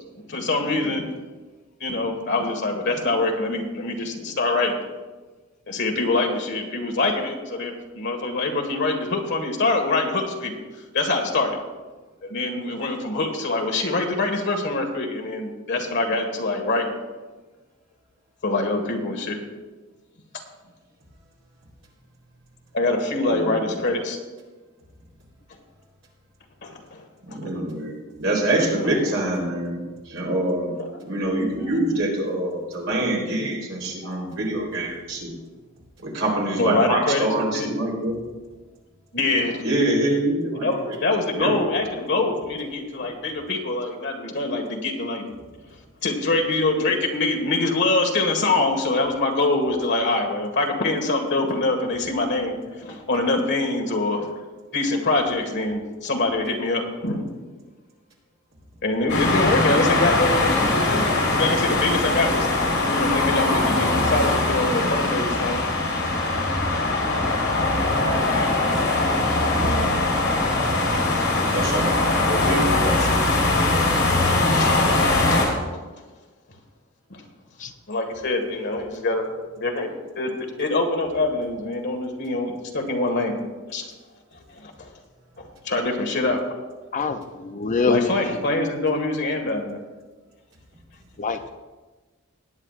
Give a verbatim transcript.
For some reason, you know, I was just like, well, that's not working. Let me let me just start writing and see if people like this shit. People was liking it, so they motherfuckers like, hey, bro, can you write this hook for me? It started writing hooks for people. That's how it started. And then we went from hooks to like, well, shit, write, write this verse one real quick. And then that's when I got into like writing for like other people and shit. I got a few like writers credits. That's actually big time, man. And, uh, you know, you can use that to, uh, to land gigs and shit on video games and shit. With companies so like Rockstar and shit like that. Yeah. Yeah, yeah. That, that was the goal. Actually, the goal was for me to get to like bigger people, like not to be like to get to like to Drake. You know, Drake niggas, niggas love stealing songs, so that was my goal. Was to like, all right, well, if I can pin something dope enough and they see my name on enough things or decent projects, then somebody will hit me up. And it didn't work out. Let's say that. Like I said, the biggest I got was, you know, maybe that was my side of the like you said, you know, you just gotta different. It, it opened up avenues, man. Don't just be on, stuck in one lane. Try different shit out. I really like Flames. Flames is doing music and that. Like,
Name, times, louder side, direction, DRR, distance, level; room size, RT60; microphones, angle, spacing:
voice 1, 0.3-1.1 1.8-4.7 5.7-10.5 10.9-11.6 12.2-17.0 18.4-19.4 22.7-24.2 26.6-27.0 27.3-27.4 34.0-34.1 36.6-37.7 39.1-39.6 40.6-45.3 46.0-52.5 52.8-54.3 54.7-57.3 58.8-62.5 62.7-65.6 73.4-73.5 74.5-75.0 75.3-75.6 77.1-77.2 77.9-79.2 79.6-83.9 84.5-84.9 85.4-86.4 87.9-89.8, left 2 dB, 55° left, 2 dB, 1.6 m, -24 dB
voice 2, 23.2-23.8 27.2-35.3 36.0-38.2 39.6-41.0 41.3-41.6 71.3-73.1, right 1 dB, 65° right, -3 dB, 3.5 m, -25 dB
sound 1, 59.1-75.5, left 2 dB, 80° left, 3.5 m, -21 dB
voice 3, 86.9-88.3 91.2-91.5, left 4 dB, 35° left, 8 dB, 0.4 m, -25 dB
18.5 x 9.2 x 2.4 m, 1.3 s
head